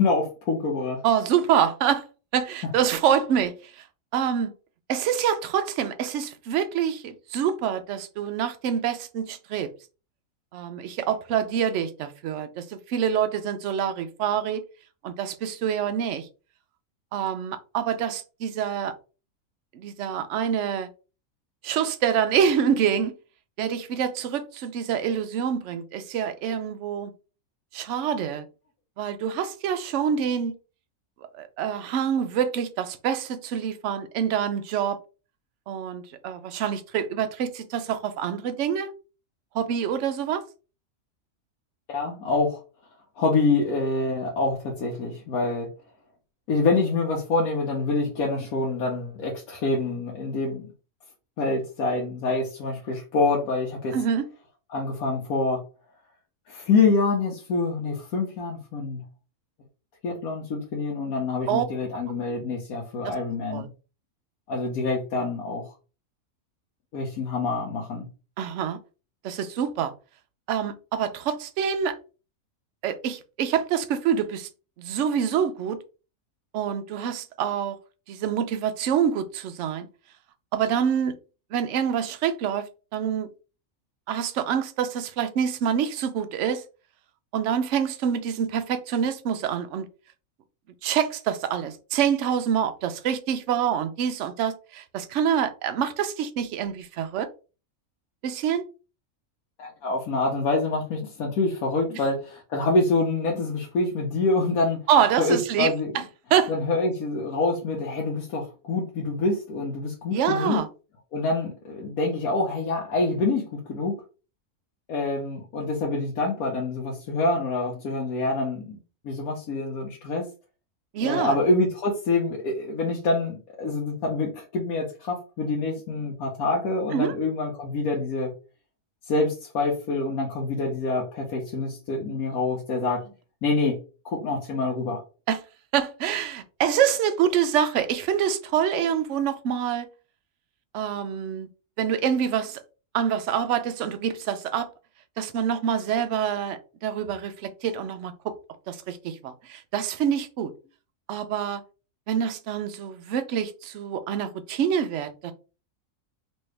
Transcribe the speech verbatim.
auf den Punkt gebracht. Oh, super. Das freut mich. Ähm, es ist ja trotzdem es ist wirklich super, dass du nach dem Besten strebst. Ähm, ich applaudiere dich dafür. Das sind viele Leute sind so Larifari und das bist du ja nicht. Ähm, aber dass dieser dieser eine Schuss, der daneben ging, der dich wieder zurück zu dieser Illusion bringt, ist ja irgendwo schade, weil du hast ja schon den, äh, Hang, wirklich das Beste zu liefern in deinem Job und, äh, wahrscheinlich trä überträgt sich das auch auf andere Dinge? Hobby oder sowas? Ja, auch Hobby, äh, auch tatsächlich, weil i wenn ich mir was vornehme, dann will ich gerne schon dann extrem in dem Feld sein, sei es zum Beispiel Sport, weil ich habe jetzt Mhm. angefangen vor vier Jahren jetzt für ne, fünf Jahren für 'n Triathlon zu trainieren und dann habe ich mich Oh, direkt angemeldet nächstes Jahr für das ist toll. Ironman. Also direkt dann auch richtigen Hammer machen. Aha, das ist super. Ähm, aber trotzdem, äh, ich ich habe das Gefühl, du bist sowieso gut und du hast auch diese Motivation, gut zu sein. Aber dann, wenn irgendwas schräg läuft, dann hast du Angst, dass das vielleicht nächstes Mal nicht so gut ist und dann fängst du mit diesem Perfektionismus an und checkst das alles zehntausend Mal, ob das richtig war und dies und das. Das kann er äh, macht das dich nicht irgendwie verrückt? Bisschen? Ja, auf 'ne Art und Weise macht mich das natürlich verrückt, weil dann habe ich so 'n nettes Gespräch mit dir und dann Oh, das höre ist ich lieb. quasi dann höre ich raus mit: „Hey, du bist doch gut, wie du bist und du bist gut genug.“ Ja. Und dann, äh, denke ich auch: „Hey, ja, eigentlich bin ich gut genug.“ Ähm, und deshalb bin ich dankbar, dann so was zu hören oder auch zu hören, so: „Ja, dann wieso machst du dir denn so 'n Stress?“ Äh, Ja. aber irgendwie trotzdem, äh, wenn ich dann also, das hat mir gibt mir jetzt Kraft für die nächsten paar Tage und Mhm. dann irgendwann kommt wieder diese Selbstzweifel und dann kommt wieder dieser Perfektionist in mir raus, der sagt: „Ne, ne, guck noch zehnmal rüber.“ Es ist 'ne gute Sache. Ich finde es toll irgendwo noch mal, ähm, wenn du irgendwie was an was arbeitest und du gibst das ab, dass man noch mal selber darüber reflektiert und noch mal guckt, ob das richtig war. Das finde ich gut. Aber wenn das dann so wirklich zu einer Routine wird, da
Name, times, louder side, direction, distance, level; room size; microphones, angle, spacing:
voice 1, 0.0-1.0 41.9-42.6 43.2-45.7 46.5-50.7 51.4-54.0 54.7-55.6 56.5-59.0 60.0-63.7 64.5-65.7 66.9-68.1 99.6-104.8 105.2-105.9 106.5-110.6 111.1-114.0 114.9-118.8 119.0-120.3 121.0-128.3 129.1-133.0 133.4-135.0, left 3 dB, 85° left, 1.2 m, -26 dB
voice 2, 1.0-2.0 2.3-3.8 4.1-4.5 4.9-9.7 10.5-14.6 15.0-16.3 17.1-18.9 19.7-20.9 21.6-23.1 23.6-27.1 27.7-28.5 29.0-30.5 31.3-35.0 35.7-38.9 39.5-40.4 53.9-54.3 61.5-61.6 63.0-63.1 63.5-63.7 68.4-68.8 69.2-69.9 70.5-72.0 72.8-74.5 74.8-75.8 76.5-77.8 78.1-79.9 80.5-81.1 81.5-82.7 82.9-83.3 84.1-86.6 87.3-89.8 90.8-97.3 98.2-98.7 104.9-106.0 106.3-106.5 110.1-110.7 120.9-121.3 126.9-127.1 135.3-135.4 135.7-139.9 140.7-141.5 141.8-142.6 142.9-144.7 145.2-148.3 148.7-150.5 151.1-151.6 152.1-155.3, right 8 dB, 65° right, 0.8 m, -26 dB
3.2 x 2.7 x 3.2 m
omnidirectional pair, 1.5 m